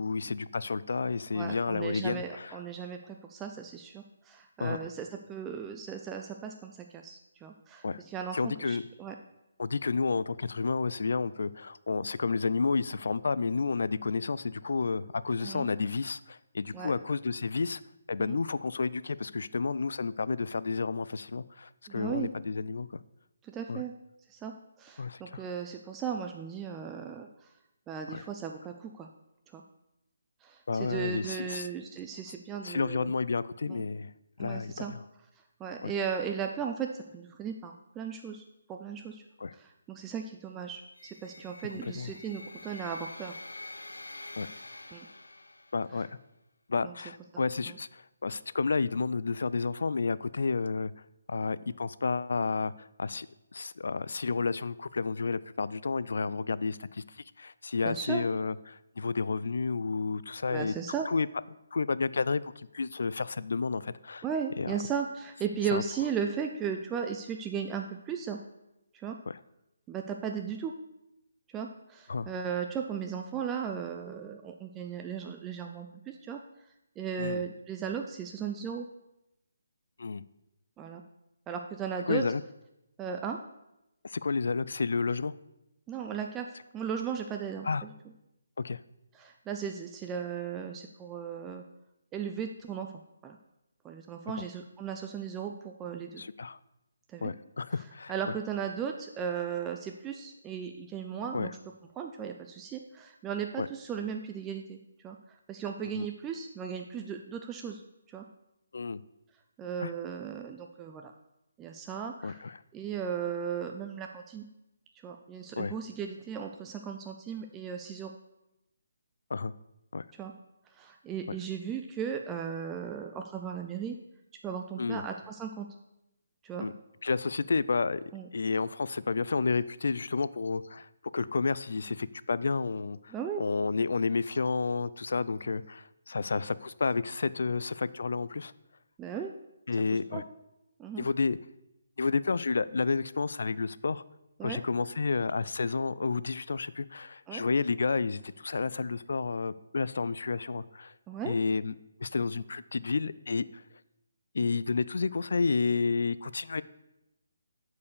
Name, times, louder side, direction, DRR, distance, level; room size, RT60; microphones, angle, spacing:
voice 1, 0.0-2.6 4.6-4.9 7.8-8.0 8.3-8.8 9.6-17.8 18.1-23.0 23.7-23.8 25.0-25.4 28.1-28.2 30.7-31.7 32.6-34.1 34.4-35.0 35.8-35.9 39.4-39.5 41.8-42.1 44.4-44.5 45.7-46.2 46.7-50.9 51.3-53.3 53.5-60.7 61.1-61.3 61.7-64.2 64.6-64.7 65.7-65.8 69.3-69.4 72.1-72.3 77.2-77.4 80.0-80.2 82.1-82.4 84.0-85.3 87.6-87.8 88.6-88.8 96.2-96.6 97.2-98.1 101.3-101.5 103.6-103.7 105.9-106.1 108.7-109.0 109.8-109.9 112.2-112.6 115.6-115.7 119.3-119.5 119.9-120.0 124.8-125.0 126.6-126.7 127.0-128.0 128.3-138.5 139.7-140.2 141.0-141.4 142.0-144.0 144.4-150.9 151.2-151.7 152.0-153.6 154.3-156.6, left 4 dB, 60° left, 17 dB, 0.3 m, -31 dB
voice 2, 1.3-9.1 15.4-15.7 16.7-16.9 18.2-18.4 21.9-22.3 23.4-23.9 24.3-27.5 27.9-29.1 29.5-29.6 30.4-33.1 33.7-33.8 34.4-34.9 35.6-39.2 39.5-43.3 44.9-45.1 45.9-46.0 46.8-46.9 47.3-47.7 57.8-58.2 60.5-61.1 64.2-68.4 68.9-69.1 69.9-70.7 71.5-76.4 77.0-78.8 80.8-81.0 81.5-82.2 83.0-83.4 85.9-87.9 89.1-91.6 92.1-92.9 93.2-93.4 93.8-96.2 97.1-97.3 98.1-101.5 102.0-107.8 108.1-108.3 109.6-111.1 111.6-112.4 112.7-114.5 115.0-118.1 120.2-120.3 120.7-124.0 124.4-125.7 126.4-126.7 128.1-128.3 133.1-133.4 139.0-139.3 139.9-140.2 140.8-141.1 144.4-144.6 147.3-147.4 151.1-151.3, right 7 dB, 15° right, 3 dB, 0.4 m, -36 dB
sound 1, 41.0-46.0, left 2 dB, 75° left, 0.7 m, -46 dB
8.2 x 4.7 x 6.8 m, 0.91 s
figure-of-eight pair, 145°, 0 cm